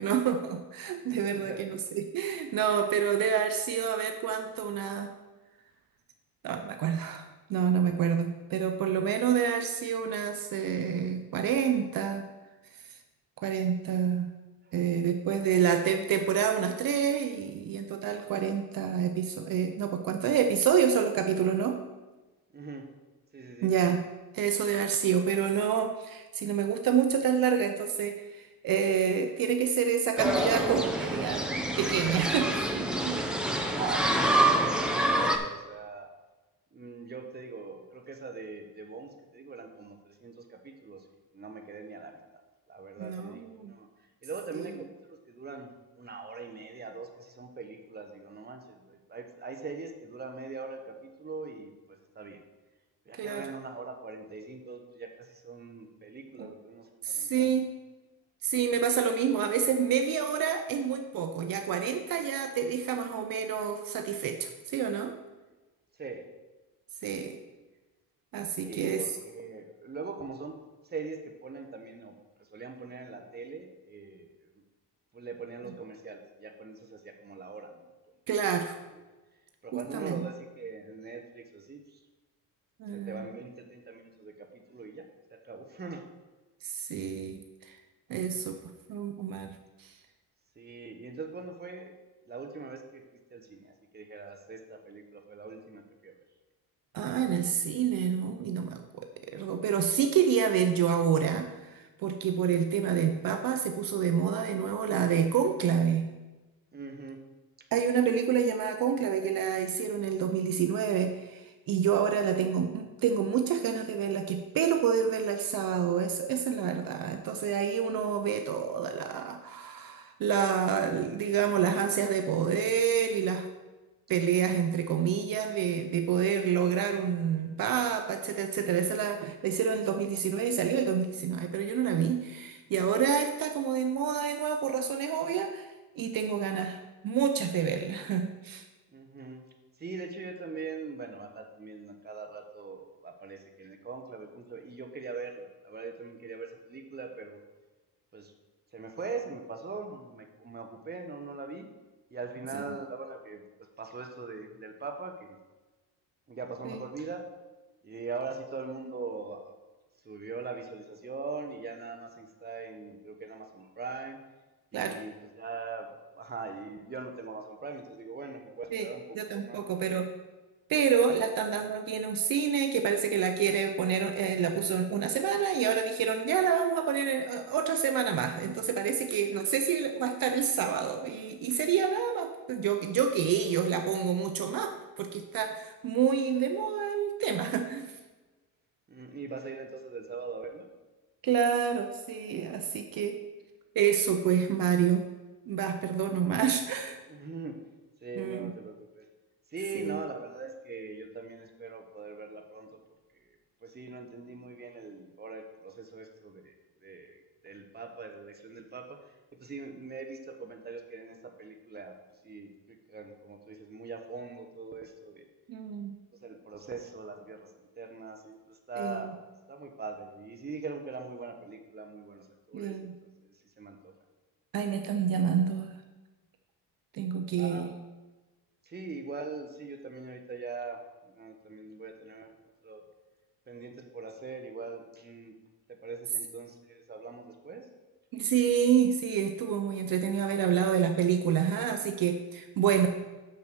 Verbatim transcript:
No, de verdad que no sé. No, pero debe haber sido, a ver cuánto, una... No, no me acuerdo. No, no me acuerdo. Pero por lo menos debe haber sido unas eh, cuarenta, cuarenta. Eh, después de la te- temporada, unas tres y, y en total cuarenta episodios. No, pues ¿cuántos episodios son los capítulos, no? Ujú. Sí, sí, sí. Ya, eso debe haber sido, pero no, si no me gusta mucho tan larga, entonces eh, tiene que ser esa cantidad como media pequeña. Sí, o sea, mm, yo te digo, creo que esa de, de Bones que te digo eran como trescientos capítulos y no me quedé ni a la mitad. La verdad, sí dije, No, no. Y luego también hay sí. capítulos que duran una hora y media, dos, casi son películas. Digo, no manches, güey. Hay, hay series que duran media hora el capítulo y pues está bien. Ya que hagan Claro. una hora cuarenta y cinco, pues ya casi son películas, güey, no son aventándose. Sí, sí, me pasa lo mismo. A veces media hora es muy poco, ya cuarenta ya te deja más o menos satisfecho, ¿sí o no? Sí, Sí, así que sí, es. porque luego como son series que ponen también o que solían poner en la tele, eh, pues le ponían los comerciales, ya con eso se hacía como la hora, ¿no? Como Claro, cincuenta minutos. Pero cuando uno justamente. así que en Netflix o así, pues se te van Ah, veinte treinta minutos de capítulo y ya, se acabó. sí, eso, pues, Omar. Sí, y entonces ¿cuándo fue la última vez que fuiste al cine? Así que dijeras, esta película fue la última que fui a ver. Ah, en el cine, ¿no? Y no me acuerdo. Pero sí quería ver yo ahora, porque por el tema del Papa se puso de moda de nuevo la de Cónclave. Ujú. Hay una película llamada Cónclave que la hicieron en el dos mil diecinueve y yo ahora la tengo, tengo muchas ganas de verla, que espero poder verla el sábado, es- esa es la verdad. Entonces ahí uno ve toda la, la, digamos, las ansias de poder y las peleas, entre comillas, de, de poder lograr un papa, etcétera, etcétera. Esa la, la hicieron en el dos mil diecinueve y salió en el dos mil diecinueve, pero yo no la vi. Y ahora está como de moda de nuevo por razones obvias y tengo ganas muchas de verla. Ujú. Sí, de hecho yo también, bueno, acá también a cada rato aparece que en el cónclave, el cónclave, y yo quería verla, la verdad yo también quería ver esa película, pero pues se me fue, se me pasó, me, me ocupé, no, no la vi, y al final, Sí, ahora que pues pasó esto de, del Papa, que ya pasó mejor sí. vida, y ahora sí todo el mundo subió la visualización y ya nada más está en, creo que en Amazon Prime, Claro, y pues ya, ajá, y yo no tengo Amazon Prime, entonces digo, bueno, me voy a esperar un sí, yo poco más. tampoco, pero, pero la están dando aquí en un cine que parece que la quiere poner, eh, la puso en una semana y ahora dijeron, ya la vamos a poner en, eh, otra semana más. Entonces parece que, no sé si va a estar el sábado y, y sería nada más. Yo, yo que ellos la pongo mucho más porque está muy de moda el tema. Mm, ¿y vas a ir entonces el sábado a verlo? Claro, sí, así que eso pues, Mario. Vas, perdón, Omar. Sí, no, no te Mm, preocupes. Sí, no, la sí. verdad es que yo también espero poder verla pronto porque, pues sí, no entendí muy bien el, ahora el proceso esto de, de- del Papa, de la elección del Papa. Y pues sí, me he visto comentarios que en esta película, pues sí, explican, como tú dices, muy a fondo todo esto de, Mm, pues, el proceso, las guerras internas, y pues está, sí, está muy padre. Y sí dijeron que era muy buena película, muy buenos actores, bien. entonces sí se me antoja. Ay, me están llamando. Tengo Ah, que... sí, igual, sí, yo también ahorita ya ah, también voy a tener otros pendientes por hacer. Igual, mm, ¿te parece si entonces hablamos después? Sí, sí, estuvo muy entretenido haber hablado de las películas, ¿ah? Así que, bueno,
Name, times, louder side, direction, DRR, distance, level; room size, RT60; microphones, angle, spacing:
voice 1, 0.0-5.1 6.4-12.3 12.9-13.0 13.4-14.3 14.7-21.8 23.6-24.0 24.3-31.4 31.8-33.2 43.0-43.7 44.5-44.7 53.1-53.5 56.4-56.5 57.0-57.7 58.4-65.1 67.0-67.4 68.3-69.0 78.3-78.8 79.7-80.3 82.8-83.2 86.6-87.8 88.1-88.6 88.9-89.9 96.9-106.1 107.7-123.5 124.1-138.6 152.5-152.6 156.7-156.8 164.7-165.0 168.7-168.9 169.2-170.1 170.7-187.9 191.2-193.2 193.8-195.1 195.5-197.0 198.2-198.5 199.8-200.0 215.5-215.9 218.8-219.1 222.5-223.0 224.5-225.8 226.9-227.7 238.1-242.9, right 8 dB, 65° right, 7 dB, 0.7 m, -28 dB
voice 2, 22.5-22.9 23.3-23.7 33.7-36.1 36.7-41.1 41.3-42.2 42.7-43.9 44.2-52.4 53.0-57.6 65.9-66.3 68.6-70.6 70.8-72.1 72.5-74.3 75.1-77.8 79.6-82.0 82.9-85.0 85.3-86.1 90.6-91.9 92.3-93.0 93.3-96.1 106.7-107.2 138.9-139.5 139.8-147.4 148.1-148.3 148.7-151.7 152.1-153.4 153.8-155.4 156.3-157.3 157.8-159.5 160.0-164.2 164.7-169.9 188.9-190.7 197.1-197.6 198.0-199.1 199.5-202.8 203.1-206.6 206.8-209.0 209.4-212.0 212.2-215.3 216.2-219.1 219.5-222.9 223.4-223.9 227.4-227.8 228.6-232.3 232.6-232.8 233.5-235.4 235.7-237.7, right 4 dB, 25° right, 5 dB, 1.1 m, -42 dB
sound 1, 30.2-35.4, right 1 dB, ahead, 0.9 m, -27 dB
6.7 x 6.6 x 6.2 m, 1.2 s
cardioid pair, 110°, 37 cm